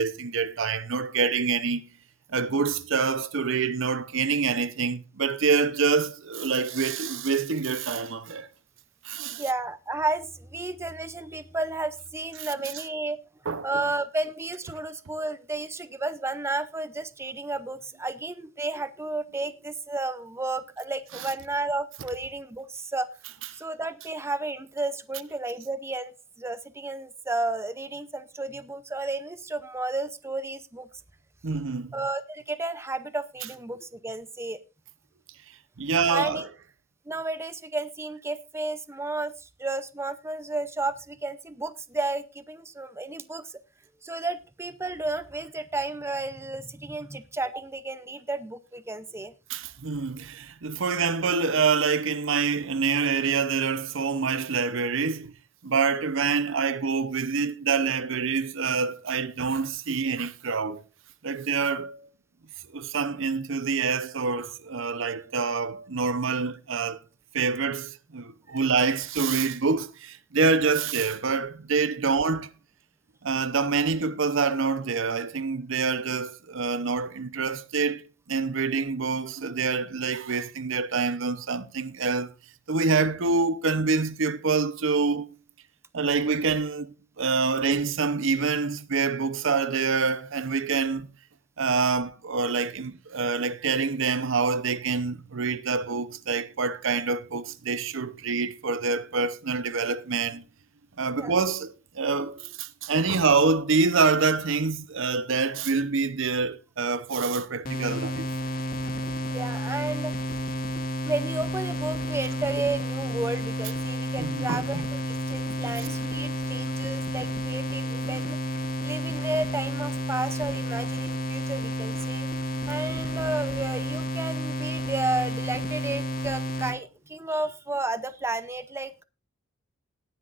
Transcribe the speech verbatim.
wasting their time, not getting any uh, good stuffs to read, not gaining anything, but they are just uh, like wait, wasting their time on that. Yeah, as we generation people have seen the many, uh, when we used to go to school, they used to give us one hour for just reading our books. Again, they had to take this uh, work like one hour of reading books, uh, so that they have an interest going to library and uh, sitting and uh, reading some story books or any sto- moral stories books. Hmm. Uh, they'll get a habit of reading books, we can say. And Yeah, nowadays, we can see in cafes, malls, uh, small small uh, shops, we can see books. They are keeping so many books so that people do not waste their time while sitting and chit chatting. They can read that book, we can say. hmm. For example, uh, like in my near area, there are so much libraries, but when I go visit the libraries, uh, I don't see any crowd. Like there are s- some enthusiasts or uh, like the normal uh, favorites who who likes to read books. They are just there, but they don't. Uh, the many people are not there. I think they are just uh, not interested in reading books. They are like wasting their time on something else. So we have to convince people to uh, like we can uh, arrange some events where books are there, and we can uh, or like im- uh, like telling them how they can read the books, like what kind of books they should read for their personal development. Uh, Yeah. because uh, anyhow, these are the things uh, that will be there uh, for our practical life. Yeah, and when we open a book, we enter a new world. We can see we can travel to distant lands, meet strangers, like creative. We can live in a time of past or imagining future. We can see, and uh, yeah, you can be uh, delighted at uh, ki- king of uh, other planet. Like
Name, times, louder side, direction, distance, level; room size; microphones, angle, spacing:
voice 1, 0.0-1.8 2.3-8.5 9.0-9.4 12.4-12.5 13.5-13.8 21.1-21.3 31.4-32.0 35.8-36.5 49.5-55.3 55.6-60.8 61.2-62.1 62.7-67.0 67.3-72.5 73.2-82.3 82.7-85.4 85.9-86.9 87.2-91.1 91.6-100.4 101.0-108.3 114.2-114.9 115.5-116.7 118.1-118.2, right 4 dB, 65° right, 0.8 m, -26 dB
voice 2, 9.4-13.2 13.6-23.1 23.5-30.9 31.9-34.6 36.1-36.5 37.1-43.5 44.0-49.3 101.2-101.4 109.3-110.1 111.0-118.4 118.8-122.3 122.7-129.0, right 2 dB, 15° right, 0.6 m, -32 dB
sound 1, 107.7-126.8, equal, 45° left, 2.0 m, -31 dB
18.0 x 10.0 x 2.5 m
head